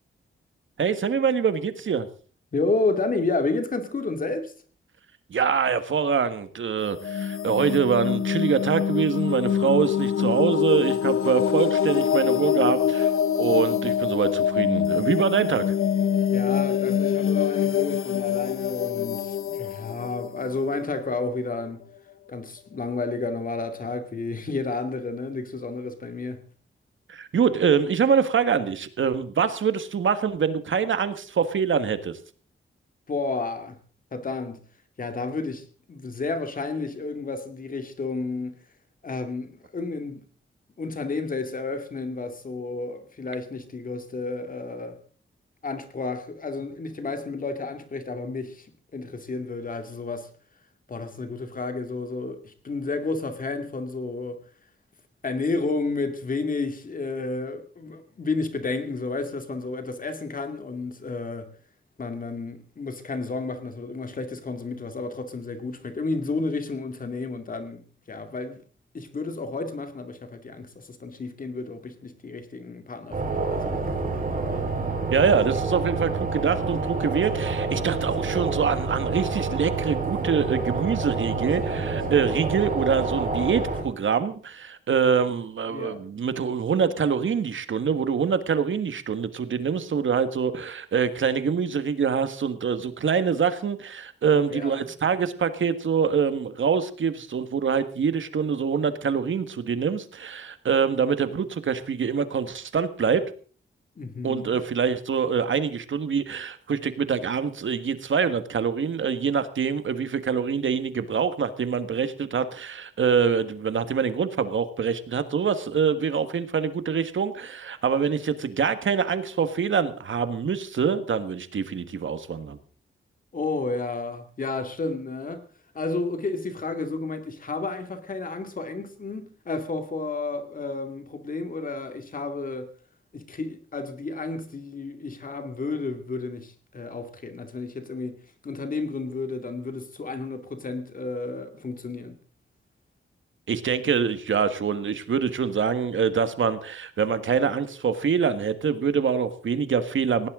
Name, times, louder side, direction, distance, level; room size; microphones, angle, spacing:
voice 1, 0.8-2.1 5.3-13.1 13.4-15.6 27.1-32.1 75.1-103.2 104.2-122.6 143.5-150.3, right 6 dB, 70° right, 1.7 m, -25 dB
voice 2, 2.5-4.5 16.3-21.8 22.3-26.4 33.1-33.8 34.1-34.6 35.0-38.6 39.0-40.2 40.8-45.0 45.6-48.7 48.9-50.3 50.9-54.4 55.2-61.5 62.0-67.8 68.1-68.6 68.9-73.8 85.7-86.1 94.3-94.9 104.0-104.6 123.3-125.5 125.7-132.7 133.1-138.2 138.4-142.2, left 3 dB, 40° left, 2.4 m, -31 dB
sound 1, 6.8-21.5, left 9 dB, 85° left, 0.9 m, -25 dB
sound 2, 73.1-83.8, right 3 dB, 40° right, 4.4 m, -28 dB
19.0 x 17.5 x 3.8 m
wide cardioid pair, 175°, 21 cm